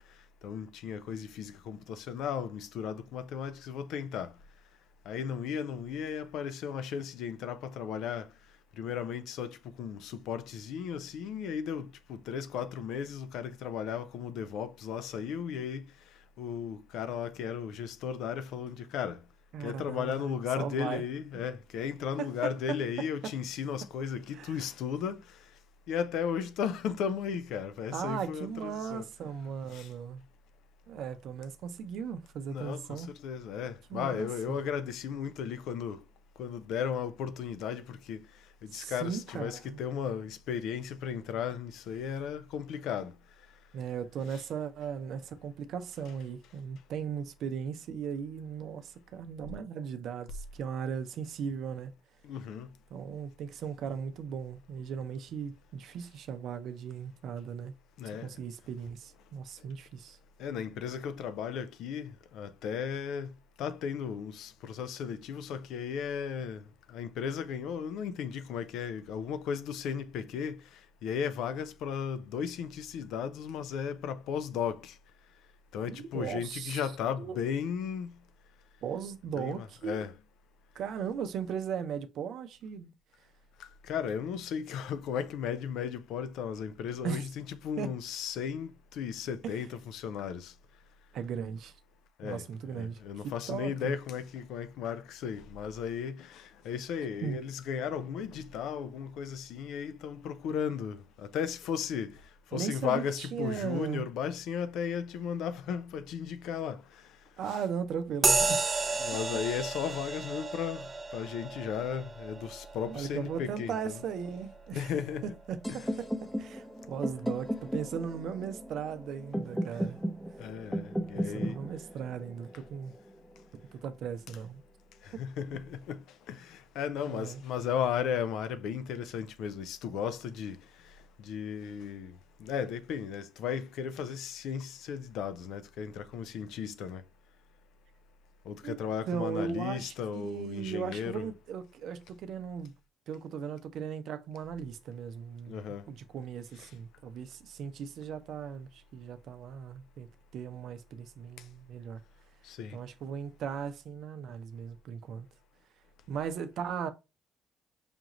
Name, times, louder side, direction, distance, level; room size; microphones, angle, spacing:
voice 1, 0.4-4.3 5.1-8.3 8.8-15.8 16.4-19.2 19.6-25.2 25.9-29.1 29.7-29.9 32.5-36.0 36.4-38.3 38.6-43.1 44.3-44.4 52.2-52.7 58.0-58.3 60.4-63.3 63.6-70.6 71.0-74.9 75.7-78.1 79.4-80.1 83.6-90.5 92.2-92.5 92.7-102.2 102.5-106.8 107.5-107.6 109.0-110.9 111.1-114.0 114.7-115.3 115.7-115.8 120.4-121.6 125.0-126.0 126.3-130.6 131.2-132.1 132.4-137.0 138.5-141.3 145.5-145.8 146.6-146.7 152.4-152.8, left 7 dB, 80° left, 0.4 m, -35 dB
voice 2, 19.5-21.0 22.2-22.8 24.3-24.6 27.9-30.2 30.9-33.1 33.9-34.7 38.7-39.8 43.7-51.9 52.9-57.7 58.2-60.2 75.8-76.8 77.2-77.4 78.8-80.0 80.7-82.9 87.0-87.2 87.8-87.9 91.1-91.7 92.2-93.9 97.2-97.4 102.5-104.1 107.4-109.0 112.8-114.9 115.2-116.1 116.4-120.0 121.1-123.0 123.7-124.6 125.1-125.2 127.1-127.4 138.6-138.8 139.1-142.7 143.1-145.6 145.9-152.0 152.7-155.3 156.1-156.9, right 7 dB, 70° right, 0.5 m, -37 dB
sound 1, 108.2-116.1, right 3 dB, 35° right, 0.7 m, -33 dB
sound 2, 115.6-123.6, equal, ahead, 0.7 m, -36 dB
5.1 x 2.5 x 2.9 m
supercardioid pair, 60°, 0 cm